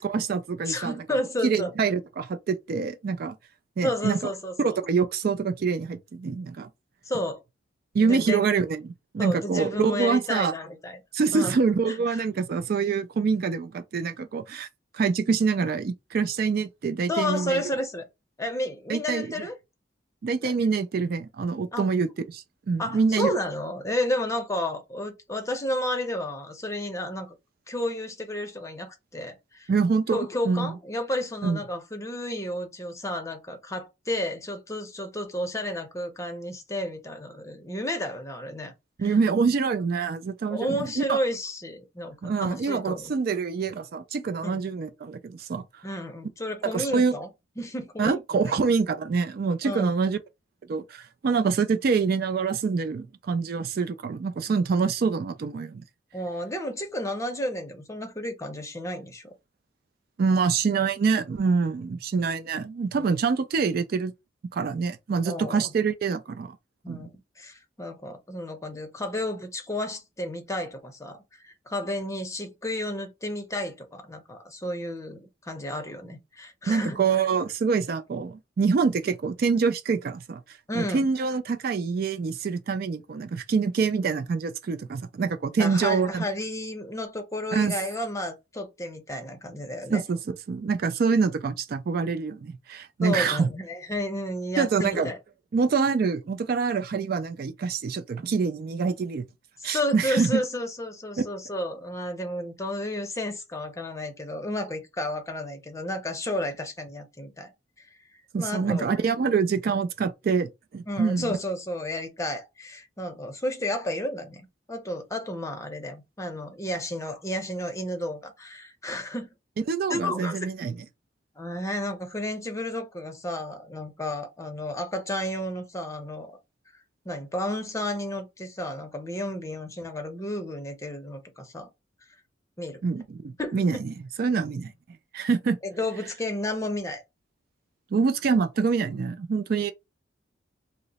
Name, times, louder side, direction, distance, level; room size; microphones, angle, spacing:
voice 1, 0.1-1.0 1.4-3.3 3.8-4.2 4.6-6.7 7.9-10.5 11.1-14.7 14.9-17.6 18.9-19.3 20.2-23.4 29.7-30.7 31.4-31.6 39.0-41.2 42.2-45.6 46.7-47.2 48.0-50.2 50.7-55.8 60.2-64.1 64.5-66.6 66.9-67.1 76.7-80.4 80.7-86.2 87.5-87.7 89.9-93.5 94.6-95.1 95.5-99.2 99.6-100.4 108.3-111.3 119.7-120.7 132.8-134.7 135.1-135.6 137.9-139.7, right 5 dB, 55° right, 0.3 m, -26 dB
voice 2, 0.7-1.7 3.8-4.8 7.0-7.4 8.0-8.4 9.2-11.0 11.3-12.2 17.1-18.1 18.4-19.5 20.4-20.5 21.7-21.9 22.8-27.4 27.7-29.7 30.1-38.7 40.5-43.1 44.4-44.6 45.8-47.3 47.6-48.6 49.6-49.9 56.1-59.3 63.0-63.1 65.2-65.7 66.8-71.2 71.4-77.0 80.7-81.1 85.6-90.0 93.0-95.2 99.6-107.5 108.4-109.0 110.9-114.4 114.7-119.3 119.9-120.5 121.4-126.4 127.0-131.7 132.6-132.8 133.4-133.6 135.6-137.0, left 1 dB, 15° left, 0.7 m, -32 dB
2.8 x 2.0 x 4.0 m
head